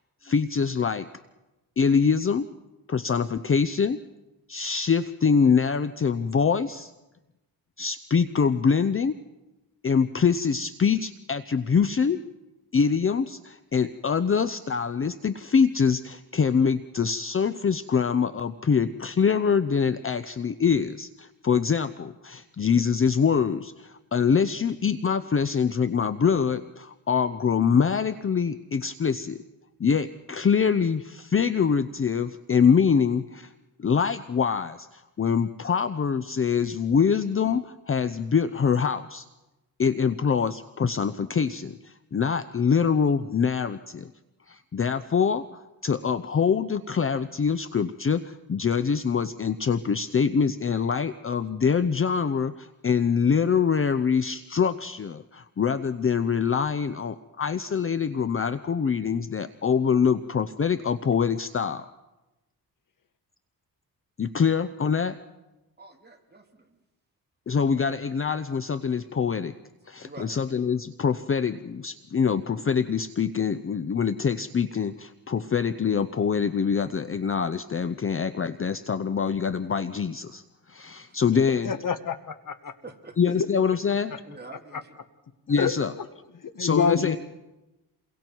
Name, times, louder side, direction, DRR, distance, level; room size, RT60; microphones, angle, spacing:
voice 1, 0.2-1.1 1.8-2.5 2.9-4.0 4.5-6.9 7.8-9.2 9.8-12.2 12.7-29.4 29.8-33.5 33.8-39.2 39.8-44.1 44.5-61.9 64.2-65.2 67.5-69.5 69.9-80.4 80.7-81.7 83.2-84.2 85.5-85.9 86.6-87.2, left 6 dB, 35° left, 12 dB, 0.7 m, -24 dB
voice 2, 65.8-66.8 70.0-70.3 81.1-81.4 82.8-83.2 84.2-84.9, right 3 dB, 25° right, 3 dB, 2.7 m, -46 dB
voice 3, 81.6-82.7 83.4-83.5 84.1-84.2 84.7-84.8 85.6-86.0 86.4-87.2, left 6 dB, 55° left, 10 dB, 1.4 m, -27 dB
29.5 x 22.5 x 4.6 m, 1.0 s
cardioid pair, 90°, 39 cm